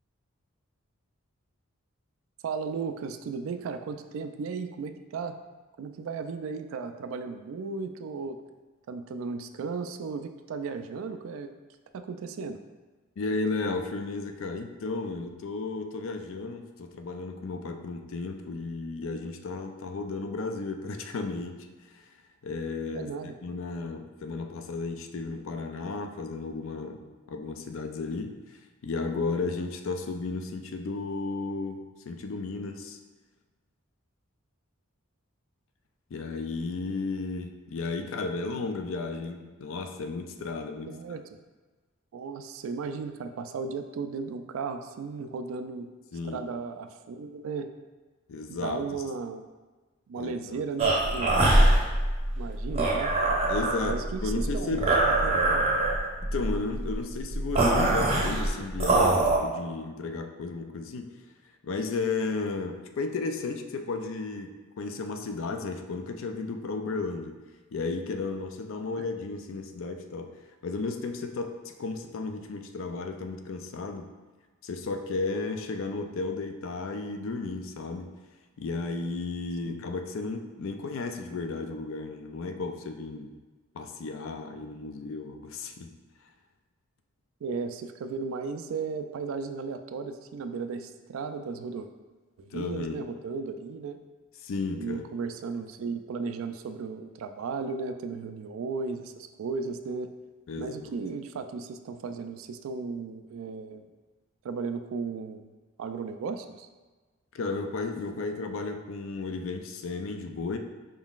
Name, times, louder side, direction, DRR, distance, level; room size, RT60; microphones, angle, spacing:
voice 1, 2.4-5.4 5.8-8.4 8.9-11.5 11.9-12.6 22.9-23.3 40.9-41.2 42.1-45.9 46.2-47.7 48.5-49.5 50.1-51.4 52.4-53.1 53.8-55.7 69.0-69.1 87.4-91.9 92.4-94.0 94.8-100.1 100.6-103.8 104.4-105.5 105.8-106.7, right 4 dB, 70° right, 8 dB, 0.3 m, -35 dB
voice 2, 13.2-22.0 22.4-23.1 23.4-27.0 27.3-28.4 28.8-33.0 36.1-40.9 46.1-46.4 48.3-49.0 50.2-50.6 53.5-54.8 56.2-61.1 61.6-67.3 67.7-70.3 70.6-74.1 74.6-78.1 78.6-83.3 83.7-85.9 92.5-93.1 94.4-95.0 100.5-100.9 107.3-110.6, left 3 dB, 65° left, 6 dB, 0.4 m, -34 dB
sound 1, 50.8-59.4, right 2 dB, 30° right, 0.7 m, -24 dB
5.1 x 3.7 x 2.4 m, 1.3 s
head